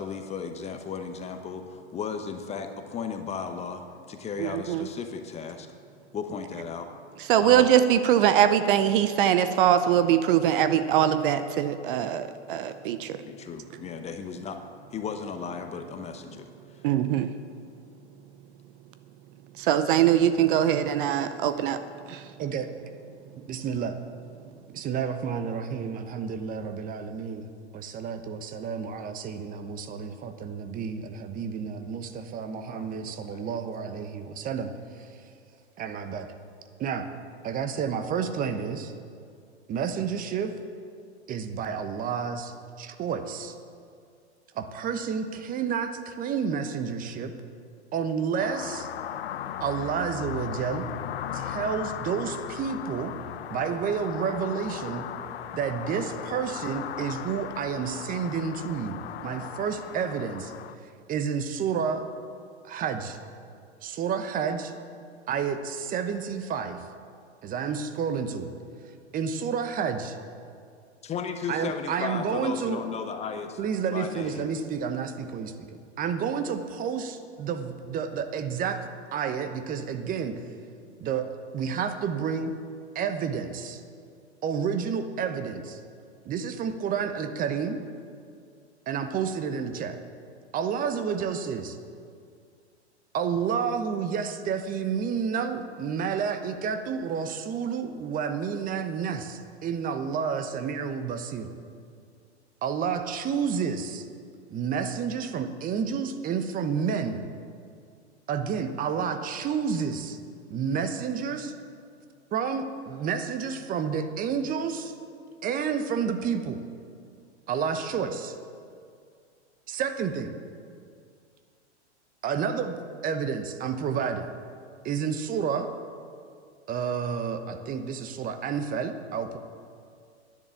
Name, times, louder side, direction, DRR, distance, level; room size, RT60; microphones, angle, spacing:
voice 1, 0.0-5.7 6.1-6.9 7.4-7.7 13.3-14.6 14.9-16.5 16.7-16.8 32.7-33.0 33.3-33.4 71.0-73.6 73.9-74.5, left 6 dB, 20° left, 7 dB, 0.8 m, -35 dB
voice 2, 4.4-4.9 7.3-13.2 16.8-17.3 19.6-21.8 22.1-22.2, right 10 dB, 50° right, 11 dB, 0.7 m, -22 dB
voice 3, 23.5-24.0 24.7-27.5 27.7-34.7 35.0-35.1 35.8-36.3 36.8-37.1 37.4-38.9 39.7-40.5 41.3-43.5 44.5-47.3 47.9-48.9 49.6-50.8 51.3-53.1 53.5-55.0 55.5-60.5 61.1-62.0 62.6-63.2 63.8-64.7 65.3-66.8 67.4-68.5 69.1-70.2 71.5-72.8 73.6-75.5 76.0-78.8 79.1-80.4 81.0-81.3 81.5-82.5 82.9-83.8 84.4-85.8 86.2-87.8 88.9-90.0 90.5-91.8 93.1-101.5 102.6-104.1 104.5-107.2 108.3-110.2 110.5-111.5 112.3-114.9 115.4-116.6 117.5-118.4 119.7-120.3 122.2-122.8 123.0-124.3 124.8-125.7 126.7-129.4, right 6 dB, 25° right, 9 dB, 1.0 m, -30 dB
sound 1, 48.4-60.7, left 10 dB, 65° left, 0.7 m, -37 dB
10.5 x 10.5 x 7.1 m, 2.3 s
hypercardioid pair, 110°, 34 cm